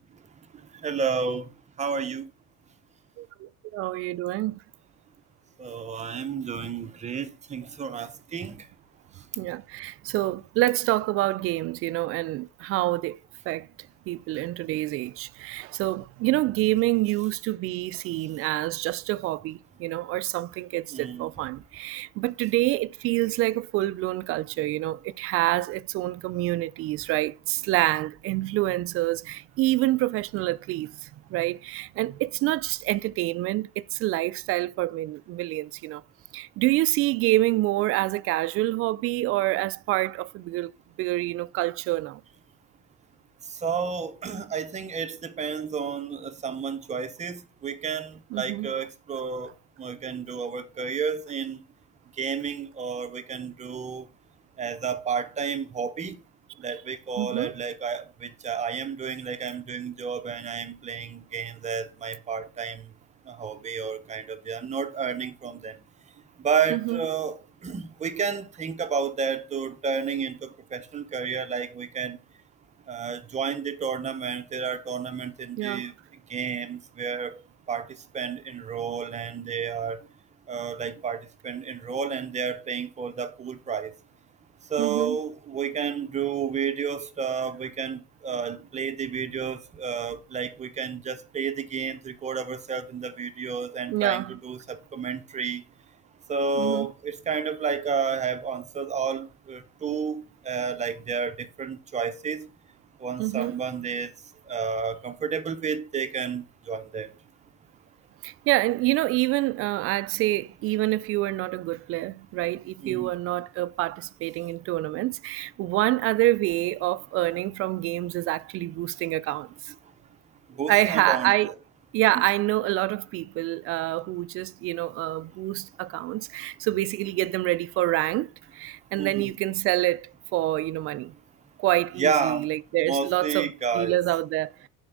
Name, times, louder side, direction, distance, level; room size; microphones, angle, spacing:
voice 1, 0.8-1.5 1.8-2.2 5.6-8.6 20.9-21.3 43.6-49.5 49.8-51.6 52.2-54.0 54.6-56.2 56.6-62.8 63.3-65.7 66.4-72.2 72.9-75.9 76.3-77.4 77.7-77.9 78.1-80.0 80.5-83.9 84.7-95.6 96.3-102.5 103.0-104.1 104.5-107.1 112.8-113.1 120.5-121.3 122.1-122.2 129.0-129.3 132.0-132.5 132.9-134.0, right 6 dB, 25° right, 0.8 m, -31 dB
voice 2, 3.2-4.6 9.4-13.2 13.5-13.7 14.1-36.0 36.3-40.7 41.0-42.2 48.3-48.7 57.2-57.5 66.7-67.0 75.6-75.8 84.8-85.2 93.9-94.3 96.6-96.9 103.2-103.6 108.2-119.7 120.7-121.5 121.9-128.3 128.5-131.1 131.6-134.7, right 17 dB, 50° right, 0.5 m, -27 dB
10.5 x 4.5 x 3.8 m
cardioid pair, 150°, 29 cm